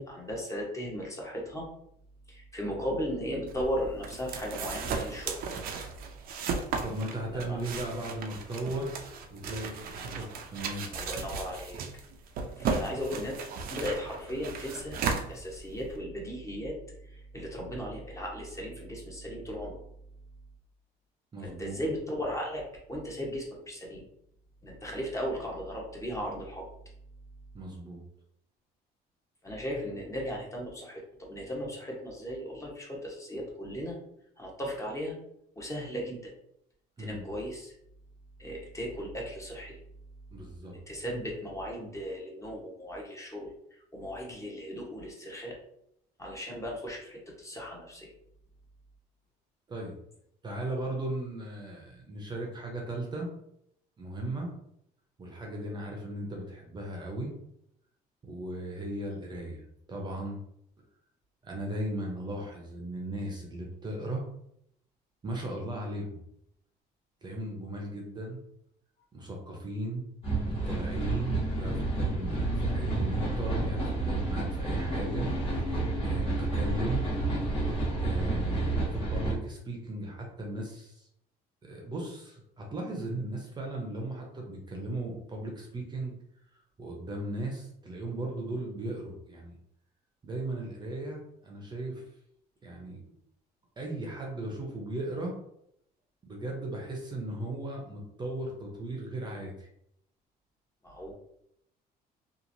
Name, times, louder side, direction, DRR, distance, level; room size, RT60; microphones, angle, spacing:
voice 1, 0.0-1.7 2.3-5.5 7.2-7.6 10.9-11.8 12.6-13.4 13.7-16.8 17.0-19.8 21.4-24.1 24.6-26.7 29.4-34.0 34.4-35.2 35.6-36.3 37.0-37.7 38.4-39.8 40.7-45.6 46.2-48.1 100.8-101.1, equal, 15° left, -2 dB, 0.8 m, -36 dB
sound 1, 3.5-16.0, right 5 dB, 60° right, 0.5 m, -36 dB
voice 2, 6.8-11.0 21.3-21.8 27.5-28.0 37.0-37.3 40.3-40.7 49.7-49.9 50.4-53.3 54.0-54.5 55.2-57.3 58.2-59.6 59.9-60.4 61.4-64.2 65.2-66.2 67.2-68.4 69.1-70.1 70.5-75.3 76.0-77.1 78.0-81.1 81.6-86.1 86.8-89.5 90.2-92.0 92.6-93.0 93.8-95.4 96.2-99.7, right 1 dB, 25° right, -1 dB, 0.6 m, -37 dB
sound 2, 70.2-79.3, right 2 dB, 35° left, 1.2 m, -30 dB
2.9 x 2.5 x 2.6 m, 0.75 s
cardioid pair, 110°, 17 cm